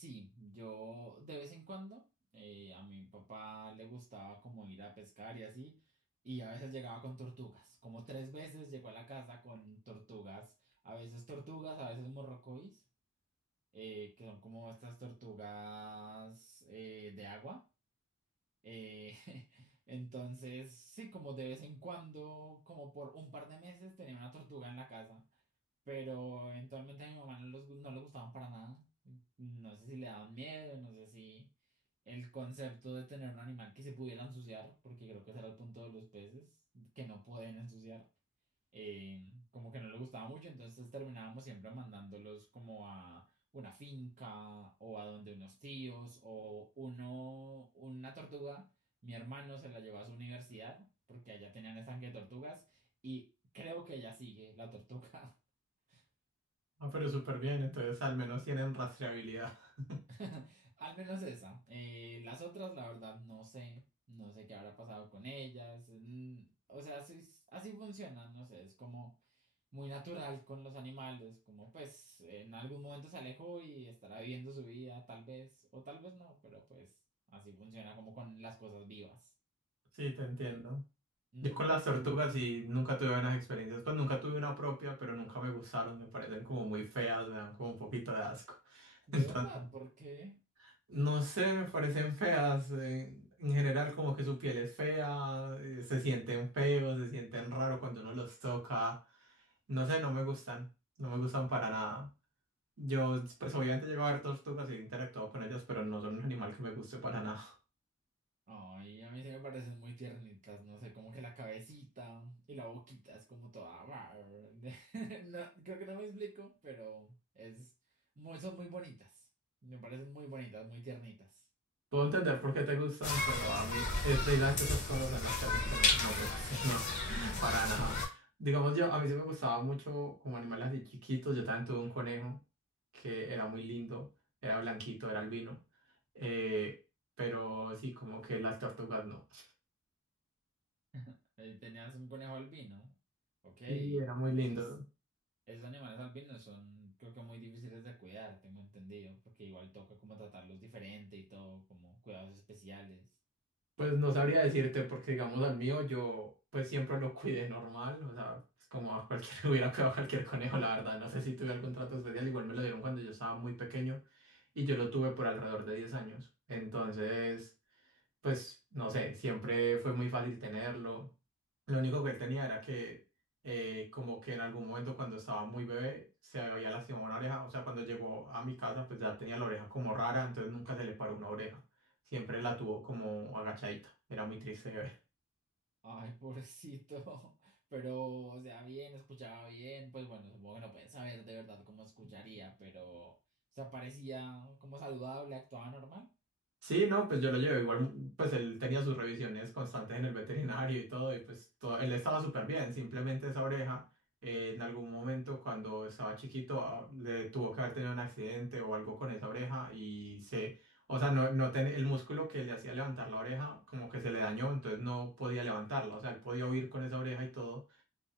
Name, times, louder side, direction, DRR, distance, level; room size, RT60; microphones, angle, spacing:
voice 1, 0.0-2.0 2.3-5.8 6.2-10.5 10.8-12.8 13.7-17.6 18.6-25.2 25.9-31.5 32.1-38.0 38.7-43.2 43.5-48.6 49.0-53.3 53.5-55.3 55.9-56.0 60.1-63.8 64.1-69.1 69.7-76.9 77.3-79.2 80.4-80.5 81.3-82.2 89.1-90.4 108.5-117.7 118.2-119.2 119.6-121.4 140.9-142.9 143.4-144.0 144.4-144.7 145.5-153.1 185.8-193.1 193.5-196.1, right 3 dB, 35° right, -1 dB, 0.5 m, -48 dB
voice 2, 56.8-60.0 80.0-80.8 81.4-89.4 90.9-99.0 99.7-100.6 101.0-102.1 102.8-107.5 121.9-132.4 132.9-134.1 134.4-135.6 136.1-136.8 137.2-139.4 143.7-144.8 153.8-158.4 158.7-164.0 164.6-167.5 168.2-171.1 171.7-173.0 173.4-176.0 176.3-181.6 182.1-183.8 184.1-184.9 196.6-203.8 204.2-210.5 210.9-217.6, right 1 dB, 80° right, 0 dB, 0.8 m, -36 dB
sound 1, 123.0-128.1, left 2 dB, 35° left, 0.6 m, -34 dB
2.5 x 2.1 x 2.7 m, 0.29 s
head